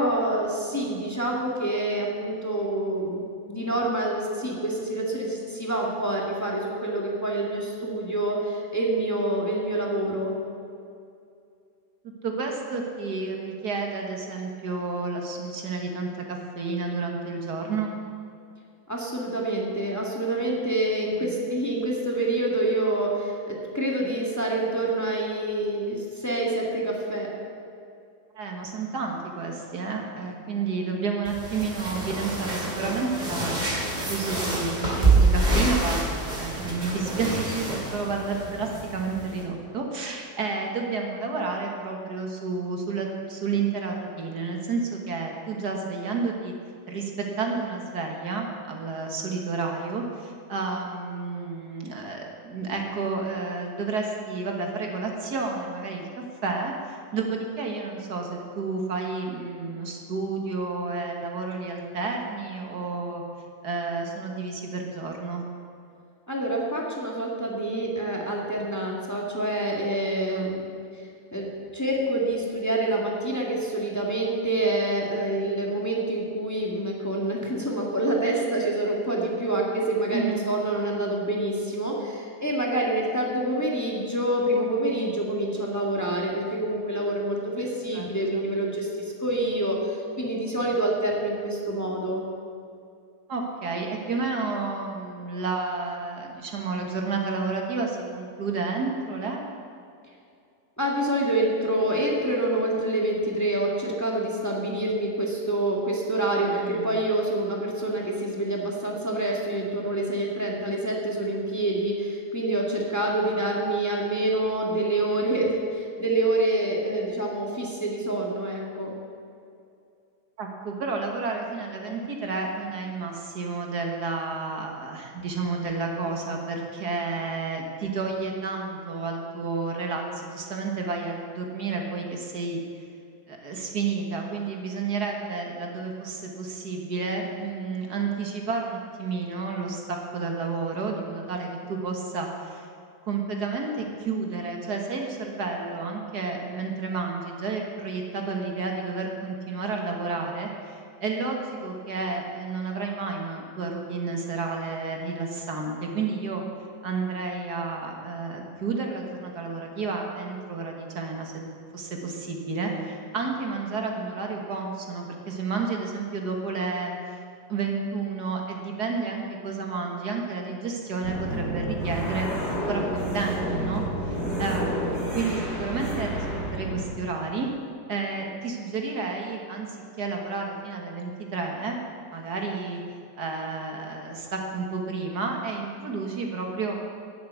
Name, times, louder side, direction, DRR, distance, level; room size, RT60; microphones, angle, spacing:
voice 1, 0.0-10.3 18.9-27.3 66.3-70.6 71.3-92.2 100.8-118.9, right 1 dB, 10° left, -2 dB, 1.8 m, -27 dB
voice 2, 12.2-17.9 21.2-21.4 28.4-46.5 46.9-47.1 47.4-56.1 56.4-63.2 63.6-65.4 70.3-70.5 80.1-80.6 87.9-88.1 88.3-88.5 93.3-99.4 106.5-107.0 120.4-132.6 133.3-142.7 143.1-156.4 156.8-161.3 161.7-166.9 167.5-172.8 173.1-176.3 176.5-177.5 177.9-181.8 182.1-182.8 183.2-186.8, right 4 dB, 75° right, 1 dB, 2.0 m, -31 dB
sound 1, 31.2-39.4, right 2 dB, 25° right, 2.3 m, -26 dB
sound 2, 171.0-176.8, equal, 55° right, 3.8 m, -30 dB
10.5 x 8.7 x 8.2 m, 2.4 s
omnidirectional pair, 1.7 m